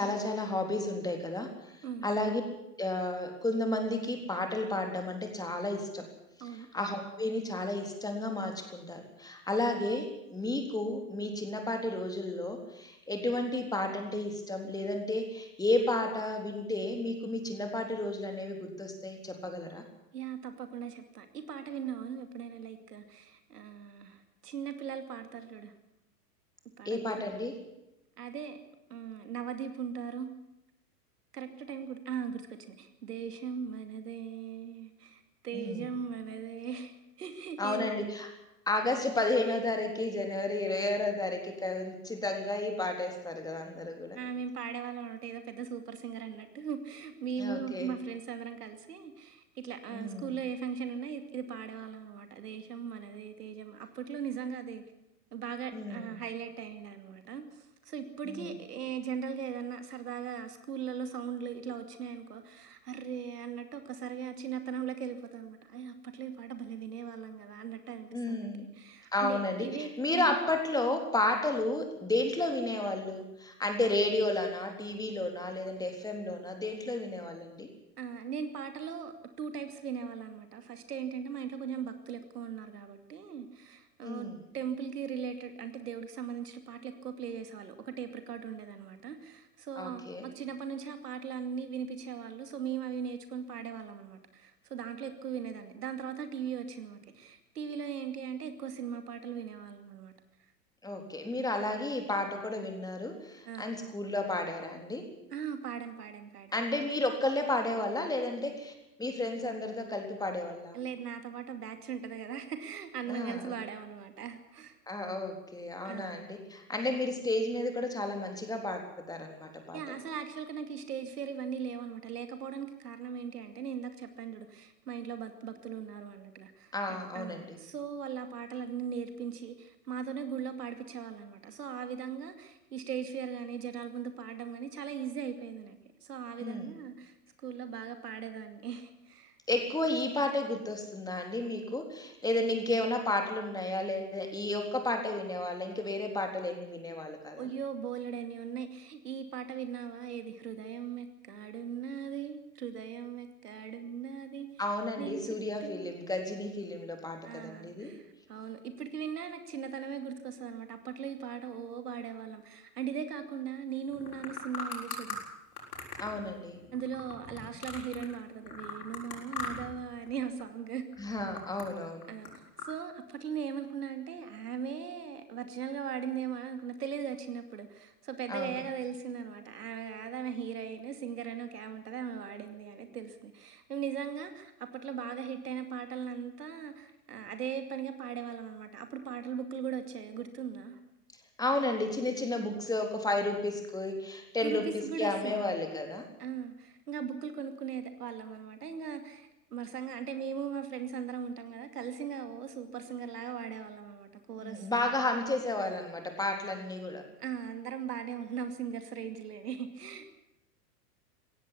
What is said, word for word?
చాలా చాలా హాబీస్ ఉంటాయి కదా! హ్మ్. అలాగే ఆహ్, కొంతమందికి పాటలు పాడడం అంటే చాలా ఇష్టం. అవును. ఆ హాబీని చాలా ఇష్టంగా మార్చుకుంటారు. అలాగే మీకు మీ చిన్నపాటి రోజుల్లో ఎటువంటి పాటంటే ఇష్టం? లేదంటే ఏ పాట వింటే మీకు మీ చిన్నపాటి రోజులనేవి గుర్తొస్తాయి చెప్పగలరా? యాహ్! తప్పకుండా చెప్తా. ఈ పాట విన్నావా నువ్వెప్పుడైనా లైక్ ఆహ్, చిన్న పిల్లలు పాడతారు చూడు. ఈ పాట ఏ గుర్తు పాటండి? అదే హ్మ్. 'నవదీప్' ఉంటారు. కరెక్ట్ టైం గుర్ ఆ! గుర్తుకొచ్చింది. దేశం మనదే హ్మ్. తేజం మనదే ఇది అవునండి. ఆగస్టు పదిహేనో తారీఖు, జనవరి ఇరవై ఆరో తారీఖు ఖచ్చితంగా ఈ పాటేస్తారు గదా! అందరూ గూడా. ఆ! మేము పాడేవాళ్ళం అనమాట. ఏదో పెద్ద సూపర్ సింగర్ అన్నట్టు. మేము ఓకే. మా ఫ్రెండ్స్ అందరం కలిసి ఇట్లా ఆహ్, హ్మ్. స్కూల్లో ఏ ఫంక్షన్ ఉన్నా ఇది ఇది పాడేవాళ్ళం అనమాట. దేశం మనదే తేజం అప్పట్లో నిజంగా అది బాగా ఆహ్, హ్మ్. హైలైట్ అయిండే అనమాట. సో, ఇప్పటికి హ్మ్. ఏ జనరల్‌గా ఏదన్నా సరదాగా స్కూల్లలో సౌండ్‌లు ఇట్లా వచ్చినాయనుకో, అర్రే! అన్నట్టు ఒక్కసారిగా చిన్నతనంలోకి వెళ్ళిపోతాం అనమాట. అయ్యో! అప్పట్లో ఈ పాట భలే వినేవాళ్ళం గదా! అన్నట్టు అనిపిస్తది హ్మ్. నాకి. అండ్ అవునండి. ఇది మీరు హ్మ్. అప్పట్లో పాటలు దేంట్లో వినేవాళ్ళు? అంటే రేడియోలోనా? టీవీలోనా? లేదంటే ఎఫ్ఎంలోనా? దేంట్లో వినేవాళ్ళండి? ఆ! నేను పాటలు రెండు టైప్స్ వినేవాళ్ళనమాట. ఫస్ట్ ఏంటంటే, మా ఇంట్లో కొంచెం భక్తులెక్కువున్నారు గాబట్టి, ఆహ్, హ్మ్. టెంపుల్‌కి రిలేటెడ్ అంటే దేవుడికి సంబంధించిన పాటలెక్కువ ప్లే చేసేవాళ్ళు. ఒక టేప్ రికార్డ్ ఉండేదనమాట. So, okay. మాకు చిన్నప్పటి నుంచి ఆ పాటలన్నీ వినిపిచ్చేవాళ్ళు. సో, మేమవి నేర్చుకొని పాడేవాళ్ళమనమాట. సో, దాంట్లో ఎక్కువ వినేదాన్ని. దాని తర్వాత టీవీ వచ్చింది మాకి. టీవీలో ఏంటి అంటే, ఎక్కువ సినిమా పాటలు వినేవాళ్ళమనమాట. ఓకే. మీరు అలాగే ఈ పాట కూడా విన్నారు. ఆ! అండ్ స్కూల్లో పాడారా అండి? ఆ! పాడాను, పాడాను, పాడాను. అంటే మీరొక్కళ్ళే పాడేవాళ్ళా? లేదంటే మీ ఫ్రెండ్స్ అందరితో కలిపి పాడేవాళ్ళా? లేదు నాతో పాటు బ్యాచ్ ఉంటది గదా! అందరం కలిసి ఆ! పాడామనమాట. ఆ! ఓకే. ఆ! అవునా అండి? అంటే మీరు స్టేజ్ మీద కూడా చాలా మంచిగా పాడతారనమాట యాహ్! పాటలు. అసలు యాక్చువల్‌గా నాకు ఈ స్టేజ్ ఫియర్ ఇవన్నీ లేవనమాట. లేకపోవడానికి కారణం ఏంటి అంటే, నేను ఇందాక చెప్పాను చూడు, మా ఇంట్లో భక్ భక్తులున్నారు అన్నట్టుగా. ఆ! హ్మ్. ఆ! అవునండి. సో, వాళ్ళు ఆ పాటలన్నీ నేర్పించి, మాతోనే గుడిలో పాడిపిచ్చేవాళ్ళనమాట. సో, ఆ విధంగా ఈ స్టేజ్ ఫియర్ గానీ, జనాల ముందు పాడడం గానీ చాలా ఈజీ అయిపోయింది నాకి. సో, ఆ హ్మ్. విధంగా స్కూల్లో బాగా పాడేదాన్ని. ఎక్కువ ఈ పాటే గుర్తొస్తుందా అండి మీకు? లేదంటే ఇంకేమన్నా పాటలున్నాయా? లేదా ఈ ఒక్క పాటే వినేవాళ్ళా? ఇంక వేరే పాటలేమి వినేవాళ్ళు కాదా? అయ్యో! బోలెడన్ని ఉన్నాయి. ఈ పాట విన్నావా? ఏది 'హృదయం ఎక్కడున్నది హృదయం ఎక్కడున్నది నీ అవునండి. 'సూర్య' చుట్టూ' ఫిలిం 'గజినీ' ఫిలింలో పాట ఆ! కదండీ ఇది. అవును. ఇప్పటికి విన్నా నాకు చిన్నతనమే గుర్తుకొస్తదనమాట. అప్పట్లో ఈ పాట ఓ పాడేవాళ్ళం. అండ్ ఇదే కాకుండా 'నేను ఉన్నాను' సినిమా ఉంది చూడు. అవునండి. అందులో లాస్ట్‌లో ఆమె హీరోయిన్ పాడుతది. 'వేణుమాధవ' అని ఆ సాంగ్. ఆ! అవునవును. ఆ! సో, అప్పట్లో నేనేమనుకున్నా అంటే ఆమె ఒరిజినల్‌గా పాడిందేమో అని అనుకున్నా. తెలీదు కదా చిన్నప్పుడు. సో, అవును. పెద్దగయ్యాక తెలిసిందనమాట. ఆమె కాదు ఆమె హీరోయిన్, సింగర్ అని ఒక ఆమె ఉంటది. ఆమె పాడింది అనేది తెలిసింది. మేము నిజంగా అప్పట్లో బాగా హిట్ అయిన పాటలనంతా ఆహ్, అదే పనిగా పాడేవాళ్ళం అనమాట. అప్పుడు పాటల బుక్కులు గూడా వచ్చాయి గుర్తుందా? అవునండి. చిన్న చిన్న బుక్స్ ఒక ఐదు రూపీస్‌కి, రూ. పది రూ. రూపీస్‌కి గూడా ఒస్తాయి. అమ్మేవాళ్ళు కదా! ఆ! ఇంగా బుక్కులు కొనుక్కునేది వాళ్ళమనమాట. ఇంగా వరసంగా అంటే మేము మా ఫ్రెండ్స్ అందరం ఉంటాం గదా! కలిసి ఇంగ ఓ సూపర్ సింగర్‌లాగా పాడేవాళ్ళమనమాట. హ్మ్. కోరస్ బాగా హమ్ చేసేవాళ్ళనమాట పాటలన్నీ గూడా. ఆ! అందరం బానే ఉన్నాం సింగర్స్ రేంజ్‌లోని.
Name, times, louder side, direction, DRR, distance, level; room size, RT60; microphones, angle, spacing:
voice 1, 0.0-2.4 2.8-6.1 6.5-19.8 26.9-27.5 35.5-35.9 37.6-38.3 38.7-44.2 47.4-47.9 49.9-50.3 55.7-56.2 58.2-58.5 68.1-68.7 69.1-77.7 84.0-84.4 89.8-90.2 100.8-105.1 106.5-108.7 109.0-110.8 113.1-113.4 114.9-118.8 119.1-119.8 126.7-127.6 136.4-136.7 139.5-147.4 154.6-157.9 166.0-166.6 171.0-172.2 178.3-178.6 191.4-194.6 195.0-196.0 204.4-207.0, left 2 dB, 10° left, 4 dB, 3.8 m, -32 dB
voice 2, 20.1-25.7 26.8-27.2 28.2-28.6 28.9-30.3 31.3-37.9 44.1-54.8 55.3-70.3 78.0-84.3 84.5-100.1 103.4-103.7 105.3-106.6 110.7-114.8 115.8-116.3 119.7-126.7 127.1-139.4 147.4-154.5 155.0-155.2 155.6-156.0 157.2-165.2 166.7-170.9 172.1-172.3 172.6-190.8 194.4-195.4 196.2-205.1 207.2-210.0, right 7 dB, 70° right, 8 dB, 2.6 m, -39 dB
sound 1, 163.9-165.2 165.6-168.1 168.5-169.8 170.1-170.5 170.9-172.7, left 4 dB, 70° left, 7.0 m, -40 dB
17.5 x 15.5 x 9.8 m, 0.89 s
hypercardioid pair, 105°, 48 cm